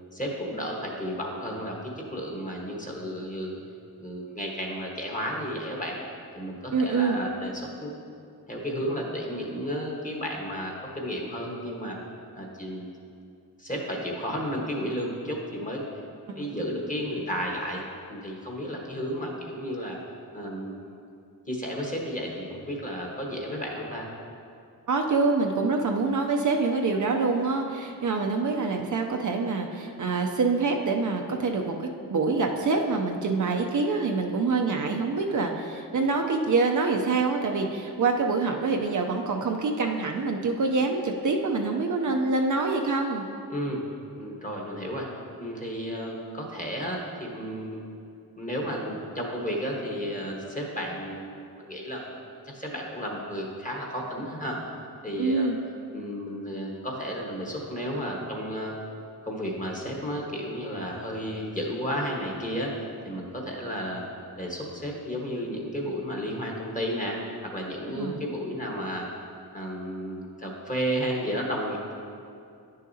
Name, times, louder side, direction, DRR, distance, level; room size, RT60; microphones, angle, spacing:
voice 1, 0.1-3.6 4.0-6.0 6.3-8.0 8.5-12.0 12.3-12.9 13.6-15.8 16.4-20.0 20.3-20.9 21.5-24.1 43.5-43.8 44.2-45.1 45.4-47.8 48.4-52.2 52.5-54.6 55.0-55.5 55.9-58.8 59.2-62.7 63.0-64.0 64.4-69.1 69.5-71.9, equal, 20° left, -1 dB, 1.3 m, -33 dB
voice 2, 6.7-7.2 16.3-16.7 24.9-43.2 55.2-55.6 67.9-68.2, right 4 dB, 55° right, 2 dB, 0.6 m, -26 dB
9.8 x 6.4 x 2.8 m, 2.4 s
cardioid pair, 80°, 38 cm